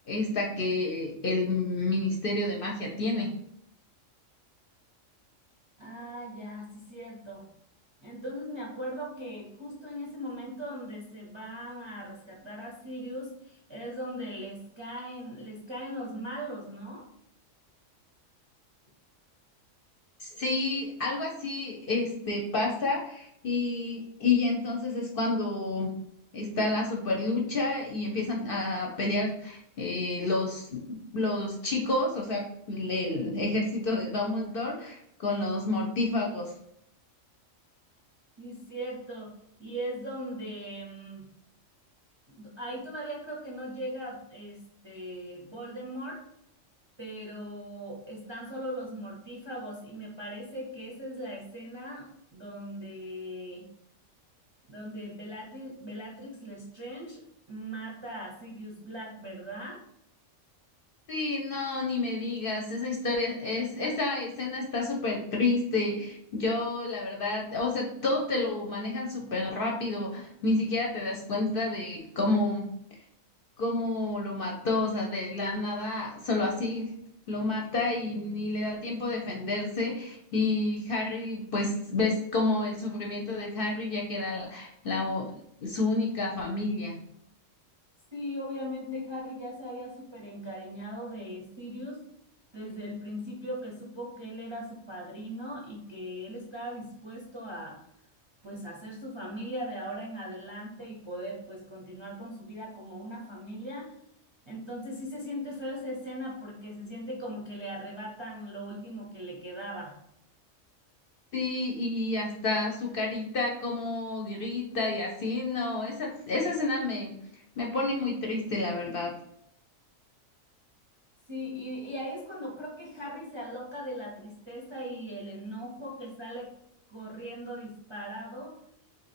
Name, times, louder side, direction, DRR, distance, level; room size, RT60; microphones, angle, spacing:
voice 1, 0.1-3.3 20.2-25.9 26.3-36.5 61.1-72.6 73.6-76.9 77.3-86.9 111.3-117.2 117.6-119.1, left 2 dB, 55° left, 0 dB, 0.6 m, -30 dB
voice 2, 5.8-7.5 8.0-17.1 38.4-39.3 39.6-41.2 42.3-46.2 47.0-53.7 54.7-57.2 57.5-59.8 88.1-92.0 92.5-97.8 98.4-103.9 104.5-110.0 121.3-126.5 126.9-128.6, equal, 35° right, -2 dB, 0.5 m, -39 dB
2.9 x 2.7 x 4.1 m, 0.73 s
omnidirectional pair, 1.4 m